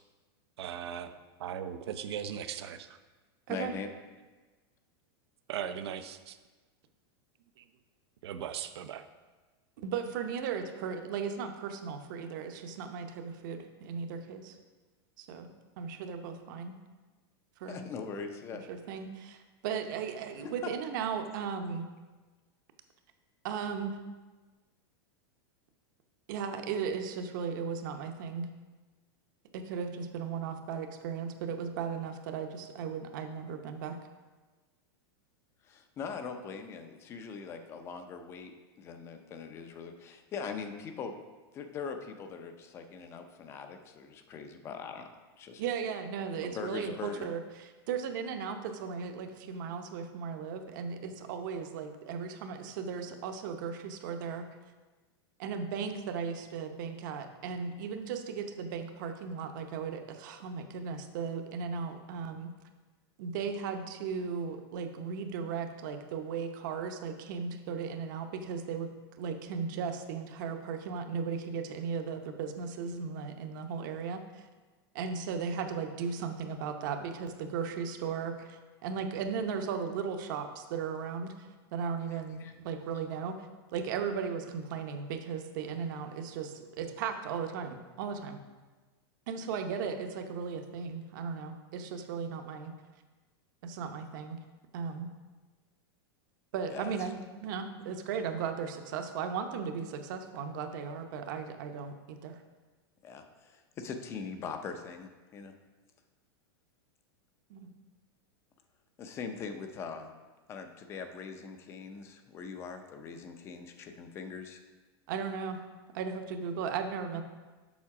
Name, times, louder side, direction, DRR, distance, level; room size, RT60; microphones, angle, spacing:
voice 1, 0.6-1.1 1.4-3.0 5.5-6.4 8.2-9.1, right 9 dB, 80° right, 11 dB, 0.6 m, -38 dB
voice 2, 3.5-3.9 17.7-18.6 20.4-20.7 35.6-38.5 38.8-41.1 41.5-45.1 45.4-45.6 46.4-47.3 82.1-82.5 96.7-97.1 103.0-105.5 109.0-110.1 110.5-114.6, left 5 dB, 20° left, 7 dB, 0.5 m, -41 dB
voice 3, 9.8-14.6 15.2-15.5 15.8-16.8 17.6-17.9 18.7-21.9 23.4-24.0 26.3-28.5 29.5-34.0 45.6-54.5 55.4-62.5 63.2-74.4 74.9-83.4 83.7-88.4 89.3-92.7 93.6-94.4 94.7-95.1 96.5-102.4 107.5-107.7 115.1-115.6 115.9-117.2, right 6 dB, 50° right, 7 dB, 0.8 m, -36 dB
7.2 x 5.6 x 4.8 m, 1.3 s
supercardioid pair, 165°, 13 cm